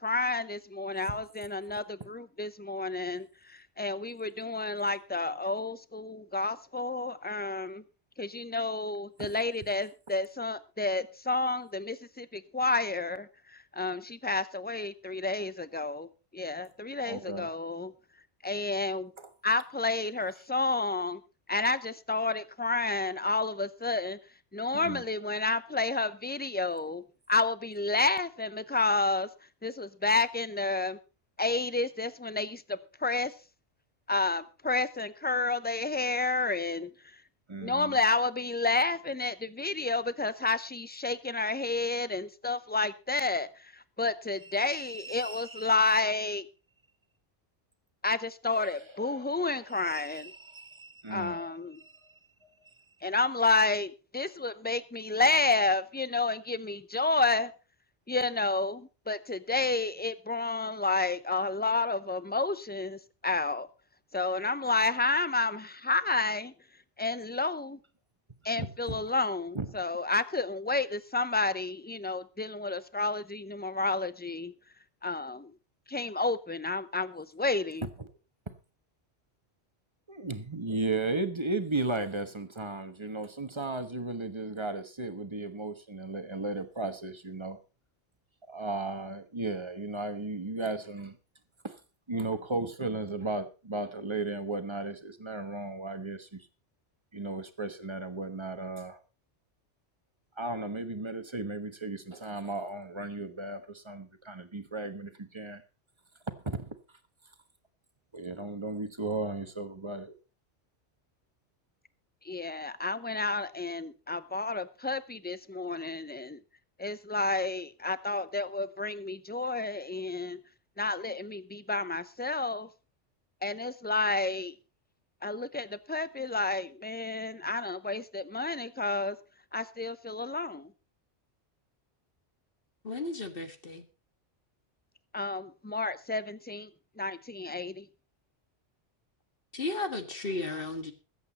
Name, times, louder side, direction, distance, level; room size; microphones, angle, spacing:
voice 1, 0.0-7.8 8.2-17.9 18.4-19.1 19.4-21.2 21.5-24.2 24.5-29.3 29.6-31.0 31.4-33.3 34.1-36.9 37.6-46.5 48.0-50.3 51.1-51.8 53.0-57.5 58.1-63.7 64.1-66.5 67.0-67.8 68.4-74.5 75.0-75.5 75.9-77.9 112.2-116.4 116.8-120.4 120.8-122.7 123.4-124.5 125.2-129.2 129.5-130.7 135.1-136.7 137.0-137.8, left 3 dB, 15° left, 0.4 m, -30 dB
voice 2, 17.0-17.5 19.2-19.3 24.7-25.0 37.5-38.0 44.6-45.7 48.6-48.8 49.1-49.2 49.8-51.5 51.8-51.9 68.6-69.0 69.5-69.7 78.0-78.1 78.5-78.6 80.1-87.6 88.5-91.2 91.6-91.8 92.1-96.5 97.1-99.0 100.4-105.6 106.4-106.8 108.1-110.1, right 2 dB, 25° right, 1.2 m, -35 dB
voice 3, 132.8-133.8 139.5-140.9, left 2 dB, 50° left, 1.7 m, -34 dB
21.0 x 8.4 x 4.1 m
omnidirectional pair, 1.2 m